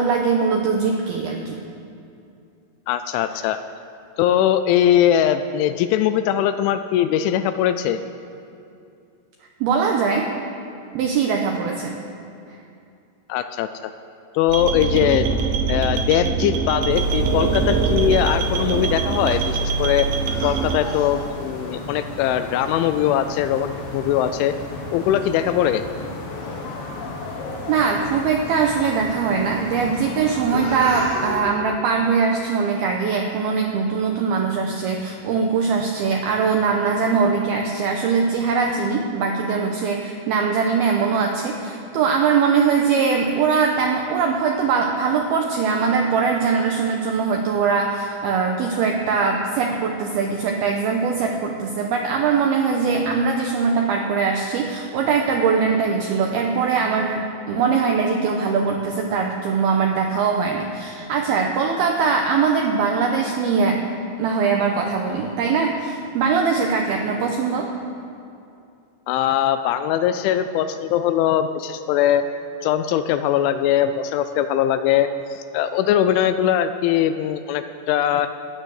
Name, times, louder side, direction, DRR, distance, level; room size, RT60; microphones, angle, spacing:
voice 1, 0.0-1.6 9.6-10.3 10.9-11.9 27.7-63.8 64.2-67.7, right 5 dB, 90° right, 2 dB, 2.2 m, -21 dB
voice 2, 2.9-3.6 4.2-8.0 13.3-13.9 14.3-15.3 15.7-20.1 20.4-24.5 24.9-25.8 69.1-72.3 72.6-78.3, left 10 dB, 85° left, 10 dB, 2.8 m, -21 dB
sound 1, 14.5-20.8, right 4 dB, 70° right, 2.1 m, -23 dB
sound 2, 16.9-31.4, left 3 dB, 60° left, 2.6 m, -33 dB
20.5 x 9.1 x 6.5 m, 2.5 s
omnidirectional pair, 5.7 m